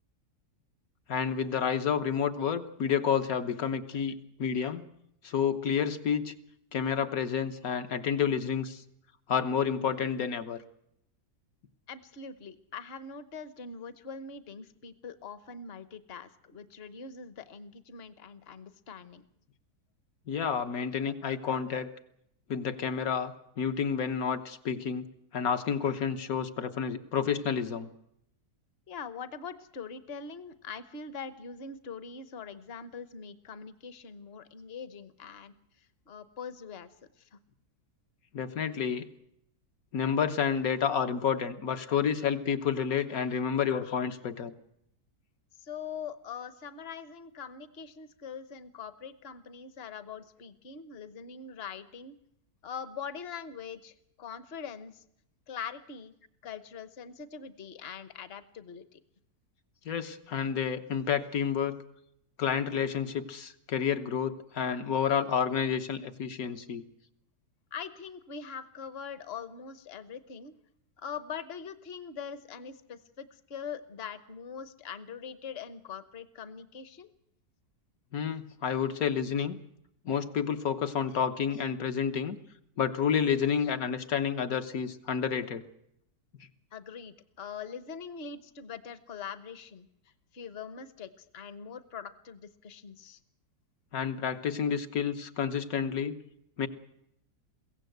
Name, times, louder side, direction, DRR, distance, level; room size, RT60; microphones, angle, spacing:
voice 1, 1.1-4.8 5.2-6.3 6.7-8.8 9.3-10.6 20.3-21.9 22.5-25.1 25.3-27.9 38.3-39.0 39.9-44.5 59.8-61.8 62.4-66.8 78.1-79.6 80.0-82.4 82.8-85.6 93.9-96.2 96.6-96.7, left 7 dB, 70° left, 8 dB, 1.5 m, -30 dB
voice 2, 11.9-19.2 28.9-35.5 36.1-36.9 37.2-37.4 45.6-52.1 52.6-55.0 55.5-56.1 56.4-59.0 67.7-70.5 71.0-77.1 86.7-89.9 90.3-93.2, left 6 dB, 45° left, 13 dB, 1.1 m, -42 dB
22.5 x 16.5 x 8.0 m, 0.76 s
omnidirectional pair, 1.7 m